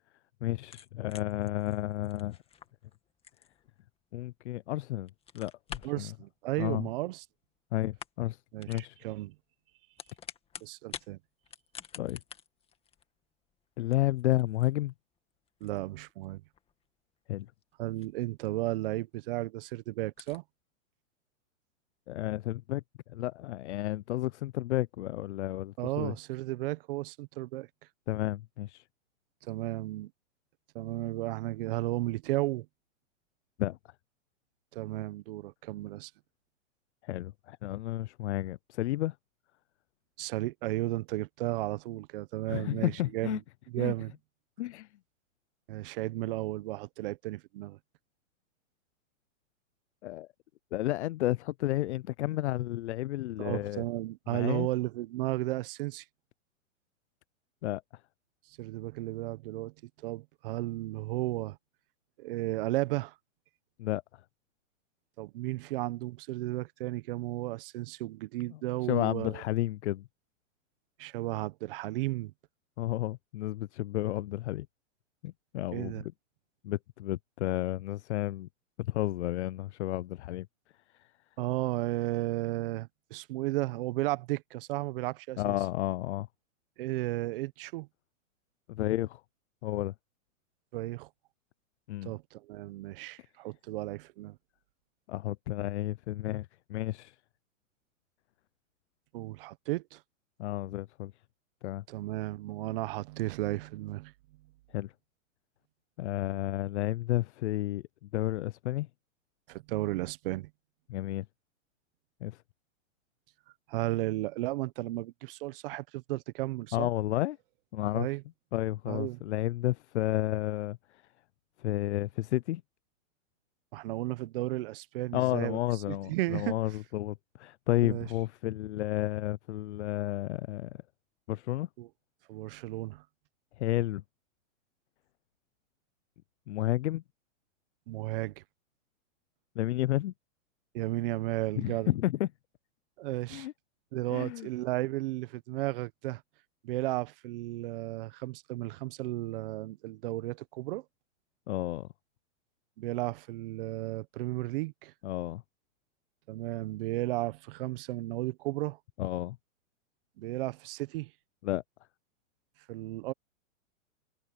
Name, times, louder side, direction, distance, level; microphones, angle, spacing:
voice 1, 0.4-2.4 4.1-6.1 6.6-6.9 7.7-8.4 8.7-9.0 12.0-12.2 13.8-14.9 17.3-17.5 22.1-26.1 28.1-28.8 33.6-33.8 37.0-39.1 42.5-43.4 43.8-43.9 44.6-44.9 50.0-50.3 50.7-53.8 54.3-54.7 57.6-57.8 63.8-64.2 68.5-70.1 72.8-74.7 75.2-76.1 76.6-78.5 78.8-80.5 81.0-81.1 85.4-86.3 88.7-89.2 89.6-89.9 91.9-92.1 95.1-97.2 100.4-101.1 101.6-101.8 104.7-104.9 106.0-108.9 110.9-111.3 112.2-112.4 116.7-117.4 117.7-118.1 118.5-121.0 121.6-122.6 125.1-130.8 131.3-131.7 133.6-134.0 136.5-137.0 139.6-140.1 141.6-142.3 143.3-143.5 144.1-144.5 151.5-151.9 155.0-155.4 159.0-159.4 161.4-161.6, left 15 dB, 60° left, 0.6 m, -32 dB
sound 1, 0.6-4.6 5.0-6.1 7.1-7.6 7.8-8.3 8.6-8.9 9.7-11.1 11.4-18.5 18.8-18.9 19.4-19.5 19.6-19.7 20.1-20.4, left 8 dB, 15° left, 2.1 m, -48 dB
voice 2, 5.8-7.2 8.5-9.3 10.6-11.2 15.6-16.4 17.8-20.4 25.8-27.7 29.4-30.1 30.7-32.7 34.7-36.1 40.2-43.4 43.7-44.1 45.7-47.8 53.4-56.0 58.6-59.7 60.0-61.6 62.2-63.1 65.2-69.4 71.0-72.3 75.7-76.0 81.4-85.6 86.8-87.9 90.7-91.1 92.0-94.4 99.1-100.0 101.9-104.1 109.5-110.5 113.7-116.9 117.9-118.2 118.9-119.2 123.7-125.6 125.9-126.6 127.8-128.1 131.8-131.9 132.3-133.0 137.9-138.4 140.7-141.9 143.0-143.5 143.9-146.2 146.6-150.8 152.8-154.9 156.3-158.8 160.2-161.1 162.7-163.1, right 18 dB, 45° right, 1.0 m, -34 dB
hypercardioid pair, 150°, 39 cm